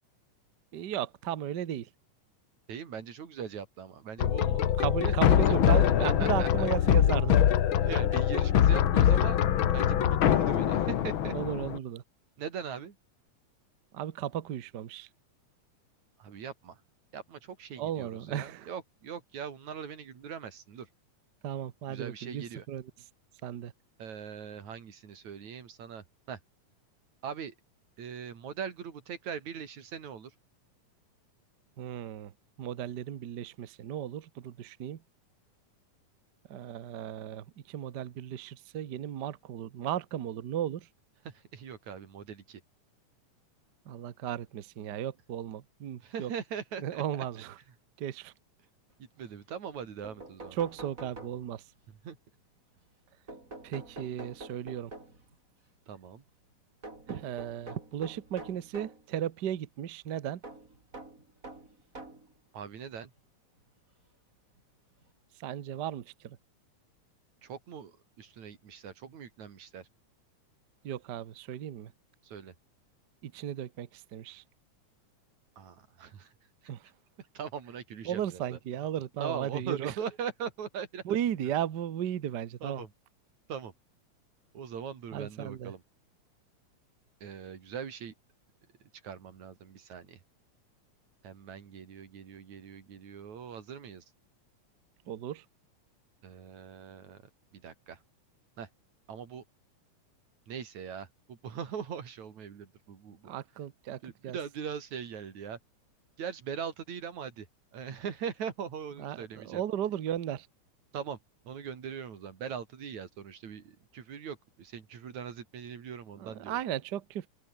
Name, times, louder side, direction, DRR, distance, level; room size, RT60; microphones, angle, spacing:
voice 1, 0.7-1.9 4.5-7.4 11.3-12.0 13.9-15.1 17.8-18.7 21.4-22.9 23.4-23.7 31.8-32.3 32.6-35.0 36.5-40.9 43.8-46.3 46.8-47.6 48.0-48.3 50.5-51.6 53.6-54.9 57.1-60.4 65.4-66.4 70.8-71.9 73.2-74.4 76.7-76.9 78.0-79.9 81.0-82.8 85.1-85.7 95.1-95.4 103.3-104.4 109.0-110.5 116.2-117.3, right 10 dB, 80° right, 0.9 m, -35 dB
voice 2, 2.7-4.8 5.0-5.7 6.0-6.7 7.8-9.4 9.7-11.3 12.4-13.0 16.2-16.8 17.1-20.9 21.9-22.7 24.0-26.4 27.2-27.5 28.0-30.3 41.3-42.6 46.0-47.0 49.2-50.6 52.0-52.2 55.9-56.2 62.5-63.1 67.4-69.9 72.2-72.5 75.6-76.3 77.3-78.6 79.2-81.0 82.6-82.9 83.5-83.7 84.5-85.8 87.2-88.1 89.0-90.2 91.2-94.0 96.2-97.2 97.5-98.0 98.6-98.7 99.1-99.4 100.5-103.3 104.0-105.6 106.2-107.5 107.7-109.6 110.9-111.2 111.5-116.6, right 7 dB, 65° right, 3.9 m, -41 dB
sound 1, 4.2-11.8, left 10 dB, 55° left, 1.5 m, -24 dB
sound 2, 49.7-49.8 50.0-51.8 53.3-55.3 56.8-59.0 60.4-62.3 63.2-63.3 64.6-64.7 65.0-65.1, right 2 dB, 25° right, 5.5 m, -46 dB
open air
omnidirectional pair, 3.6 m